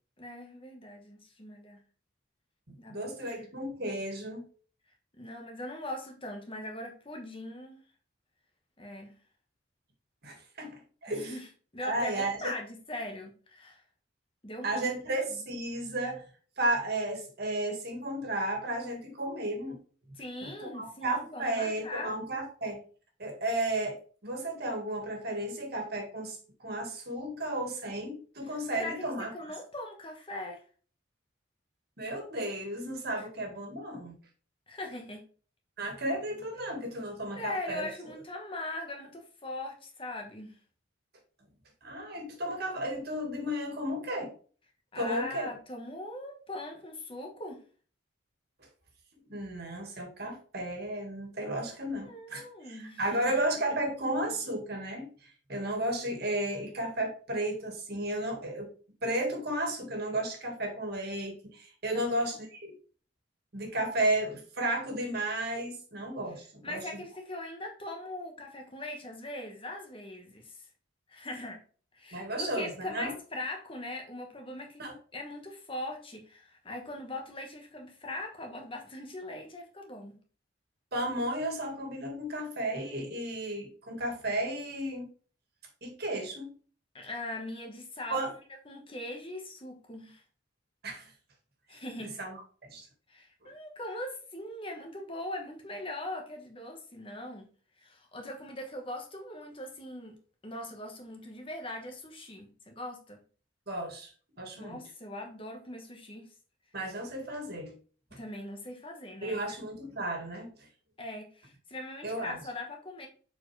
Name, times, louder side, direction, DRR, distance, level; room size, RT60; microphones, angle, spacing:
voice 1, 0.2-1.8 2.8-3.5 5.2-7.8 8.8-9.2 11.1-11.5 11.7-13.8 14.4-14.9 15.3-15.5 20.2-22.1 28.8-30.6 33.1-33.3 34.7-35.2 37.4-40.6 44.9-47.6 52.0-53.3 61.9-62.2 66.6-70.6 71.1-71.6 71.9-74.8 75.1-80.2 86.9-90.2 91.7-92.1 93.1-97.5 97.8-100.2 100.4-103.2 104.6-106.3 108.1-109.6 111.0-113.1, left 1 dB, 25° left, 2 dB, 1.3 m, -41 dB
voice 2, 2.7-4.4 10.2-11.4 11.8-12.5 14.6-16.2 16.6-19.8 20.4-22.8 23.2-29.3 32.0-34.2 35.8-37.9 41.8-44.3 45.0-45.5 49.3-58.7 59.0-62.7 63.5-66.8 72.1-73.1 74.8-75.0 80.9-85.1 85.8-86.5 88.1-88.3 90.8-91.1 92.0-92.9 103.7-104.1 104.4-104.8 106.7-107.7 109.2-110.5 112.0-112.4, right 1 dB, 55° right, 3 dB, 1.9 m, -33 dB
7.6 x 4.4 x 3.3 m, 0.40 s
head